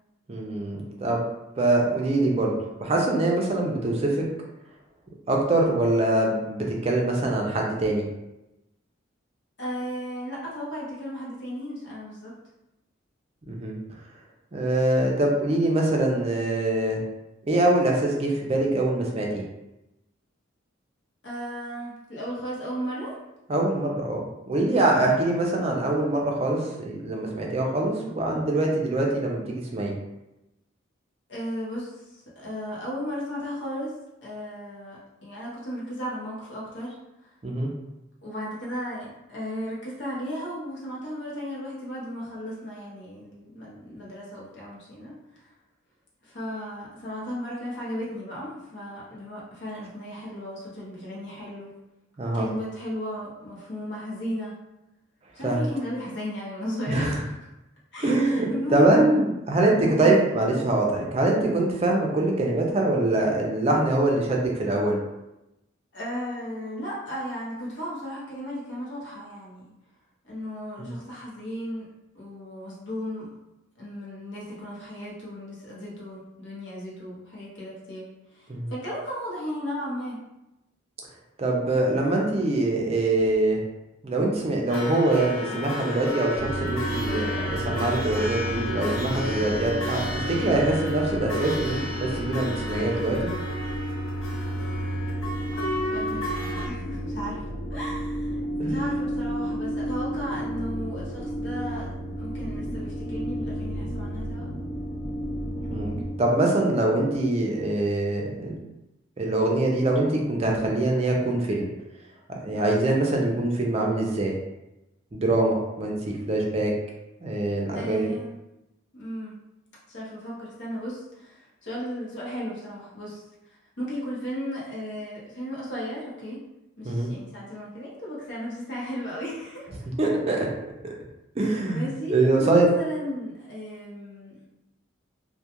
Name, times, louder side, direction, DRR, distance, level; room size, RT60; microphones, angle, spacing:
voice 1, 0.3-1.2 1.6-2.5 2.8-4.2 5.3-8.0 13.5-13.7 14.5-17.0 17.4-19.4 23.5-29.9 37.4-37.7 52.2-52.5 55.4-55.6 56.9-57.2 58.0-65.0 70.8-70.9 78.5-78.7 81.4-83.6 84.0-93.3 98.6-98.8 105.7-108.5 109.2-111.7 112.4-114.3 115.1-116.7 117.2-118.1 126.8-127.1 130.0-130.5 130.8-130.9 131.4-131.8 132.1-132.7, right 2 dB, 30° right, -1 dB, 0.4 m, -24 dB
voice 2, 9.6-12.3 21.2-23.2 24.9-25.3 31.3-34.0 34.2-37.0 37.2-37.3 38.2-45.4 46.2-51.7 52.3-54.6 55.3-57.3 57.9-58.9 60.0-60.3 65.9-69.6 70.2-71.9 72.1-73.3 73.8-80.2 95.9-96.3 96.7-97.4 97.7-98.4 98.6-101.9 102.2-104.5 112.5-112.8 117.7-118.3 118.9-119.4 119.9-123.2 123.8-126.4 126.8-129.9 131.7-134.5, equal, 60° left, -5 dB, 0.8 m, -35 dB
sound 1, 84.7-96.7, left 1 dB, 85° left, 0.5 m, -33 dB
sound 2, 86.3-106.1, equal, 5° right, 1.0 m, -32 dB
2.3 x 2.2 x 2.8 m, 0.93 s
head